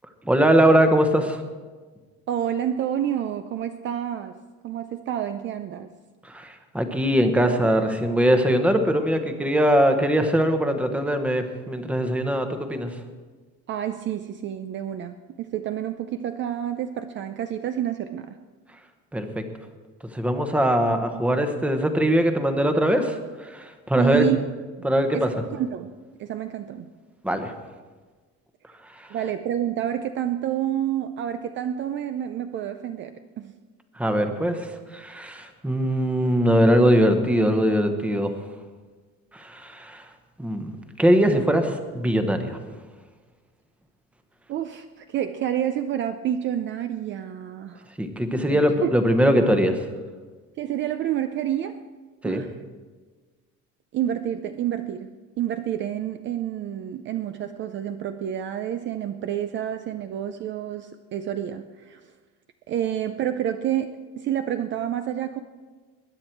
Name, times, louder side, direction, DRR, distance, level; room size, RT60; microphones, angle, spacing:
voice 1, 0.2-1.4 6.3-12.9 19.1-19.4 20.1-24.2 24.8-25.3 27.2-27.5 34.0-38.3 39.3-40.0 40.4-40.7 41.0-42.6 48.0-49.8 52.2-52.4, equal, 5° right, 6 dB, 0.9 m, -21 dB
voice 2, 2.3-4.3 4.6-5.9 13.7-18.4 24.0-24.4 24.8-25.9 26.2-26.9 29.1-33.5 44.5-47.9 48.5-49.0 50.6-51.8 52.2-52.6 53.9-55.1 55.4-62.0 62.7-65.4, right 10 dB, 40° right, 9 dB, 0.5 m, -29 dB
21.0 x 9.8 x 4.5 m, 1.4 s
cardioid pair, 165°, 30 cm